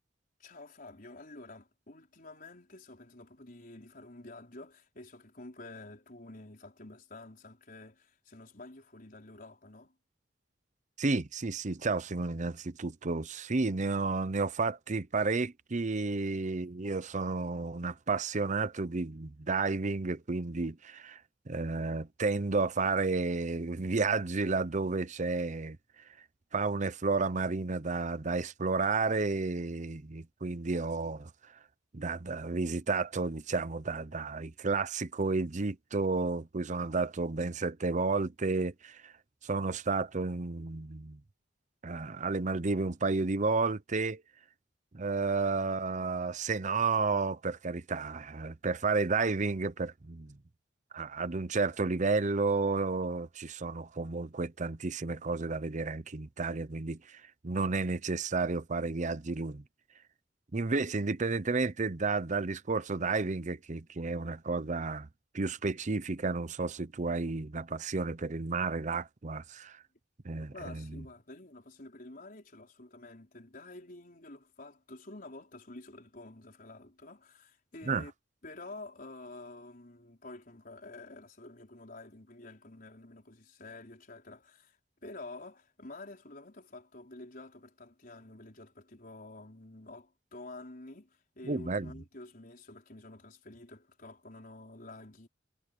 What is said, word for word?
Ciao Fabio, allora, ultimamente sto pensando proprio di, di fare un viaggio e so che comunque tu ne hai fatti abbastanza, anche se non sbaglio fuori dall'Europa, no? Sì, sì, sì, ciao Simone, innanzitutto. Sì, ne ho, ne ho fatti parecchi. Io sono un appassionato di diving, quindi eh, tendo a fare viaggi laddove c'è fauna e flora marina da, da esplorare, e quindi ho da- da- visitato, diciamo, da, da il classico Egitto, cui sono andato ben sette volte. Sono stato in- a- alle Maldive un paio di volte. Eh, se no, per carità, eh, per fare diving per- a- ad un certo livello ci sono comunque tantissime cose da vedere anche in Italia, quindi non è necessario fare viaggi lunghi. Invece, indipendentemente da- dal discorso diving, che, che è una cosa più specifica, non so se tu hai la passione per il mare, l'acqua. eh, Ah sì, ehm, guarda, io ho una passione per il mare e ce l'ho assolutamente. Diving l'ho fatto solo una volta sull'isola di Ponza, fra l'altro, e no. però ehm, poi comunque eh, era stato il mio primo diving, quindi anche non era nemmeno così serio, eccetera. Però mare assolutamente ho fatto, ho veleggiato per tanti anni, ho veleggiato per tipo mm, otto anni e Uh, bello. ultimamente ho smesso perché mi sono trasferito e purtroppo non ho laghi.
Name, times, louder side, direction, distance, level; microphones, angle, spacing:
voice 1, 0.4-9.9 70.5-78.1 78.4-95.3, left 2 dB, 50° left, 4.8 m, -49 dB
voice 2, 11.0-21.2 21.5-25.8 26.5-31.3 31.9-39.1 39.4-41.2 41.8-44.2 44.9-50.4 50.9-59.6 60.5-65.1 65.3-69.8 70.2-71.0 77.8-78.0 91.4-91.9, right 3 dB, 40° right, 0.7 m, -32 dB
head